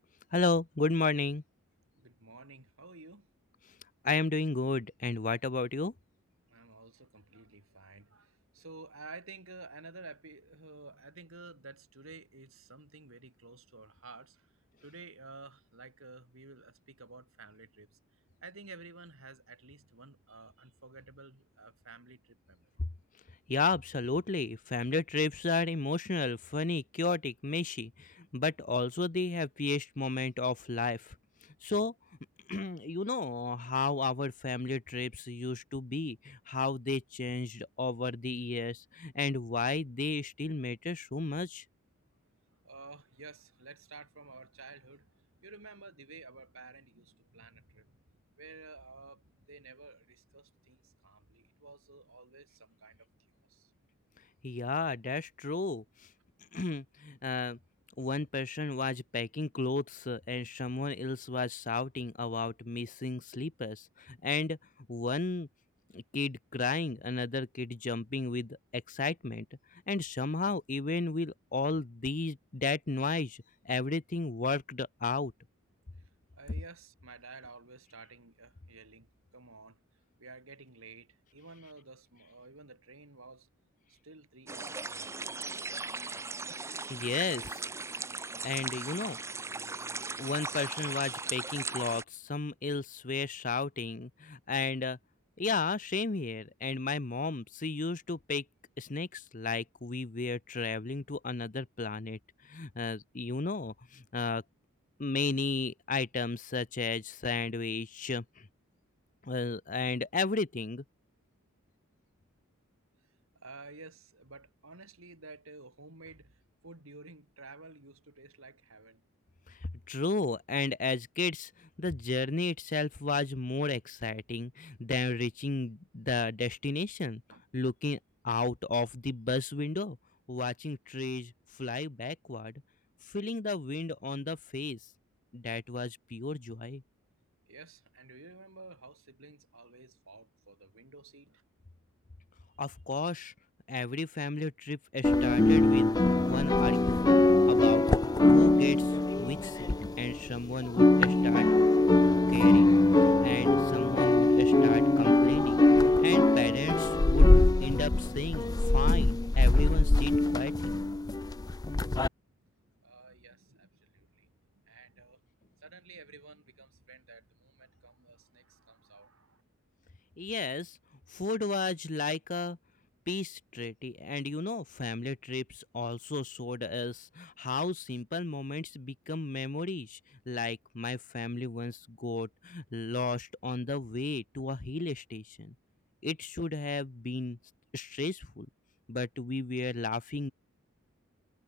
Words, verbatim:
Hello, good morning. Good morning. How are you? I am doing good. And what about you? I'm also completely fine. So I think uh, another epi- uh, I think uh, that's today is something very close to our hearts. Today, uh, like uh, we will uh, speak about family trips. I think everyone has at least one uh, unforgettable uh, family trip memory. Yeah, absolutely. Family trips are emotional, funny, chaotic, messy, but also the happiest moment of life. So, you know how our family trips used to be, how they changed over the years, and why they still matter so much. Uh, yes, let's start from our childhood. You remember the way our parent used to plan a trip, where uh, they never discussed things calmly. It was uh, always some kind of chaos. Yeah, that's true. uh, One person was packing clothes uh, and someone else was shouting about missing slippers, and one kid crying, another kid jumping with excitement, and somehow, even with all these that noise, everything worked out. Uh, yes, my dad always starting uh, yelling, "Come on, we are getting late." Even uh, the sm- uh, even the train was still three hours away. Yes, and you know. One person was packing clothes, some else were shouting, and uh, yeah, same here. And my mom, she used to pack snacks like we were traveling to another planet. Uh, you know, uh, many items such as sandwich uh, and everything. Uh, yes, but honestly, that uh, homemade food during travel used to taste like heaven. True, and as kids, the journey itself was more exciting than reaching the destination. Looking out of the bus window, watching trees fly backward, feeling the wind on the face, that was pure joy. Yes, and do you remember how siblings always fought for the window seat? Of course, every family trip started with one argument about who gets which seat, and someone would start caring and someone would start complaining and parents would end up saying fine, everyone sit quietly. Uh, yes, absolutely. And uh, suddenly everyone becomes friend at the moment come uh, snakes comes out. Yes, food was like a peace treaty, and you know family trips also showed us how simple moments become memories. Like my family once got lost on the way to a hill station. It should have been stressful, but we were laughing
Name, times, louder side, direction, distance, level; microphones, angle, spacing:
voice 1, 0.3-1.4 4.0-5.9 23.5-31.1 31.6-31.9 32.5-41.6 54.4-55.8 56.5-57.6 58.0-64.6 64.9-65.5 65.9-69.5 69.9-73.4 73.6-75.3 86.9-87.6 88.4-89.2 90.2-95.0 95.4-98.4 98.8-102.2 102.5-104.4 105.0-108.2 109.2-110.8 119.9-127.2 127.5-128.0 128.2-130.0 130.3-131.3 131.6-132.5 133.1-134.8 135.3-136.8 142.6-143.3 143.7-146.0 146.2-151.5 152.3-152.7 153.0-160.8 170.2-170.8 171.1-172.6 173.1-180.0 180.3-185.5 186.0-187.4 187.7-188.5 188.9-190.3, left 3 dB, 35° left, 0.7 m, -33 dB
voice 2, 2.0-3.3 6.5-14.5 14.8-18.0 18.4-22.7 42.6-48.0 48.4-53.1 53.5-53.7 76.3-79.8 80.2-83.5 83.9-85.2 113.3-119.0 127.3-127.4 137.5-141.4 162.8-165.2 165.6-169.4, right 3 dB, 75° right, 4.4 m, -52 dB
sound 1, 84.5-92.0, right 3 dB, 15° right, 1.3 m, -38 dB
sound 2, 145.0-150.4 150.6-162.1, left 2 dB, 15° left, 0.3 m, -23 dB
head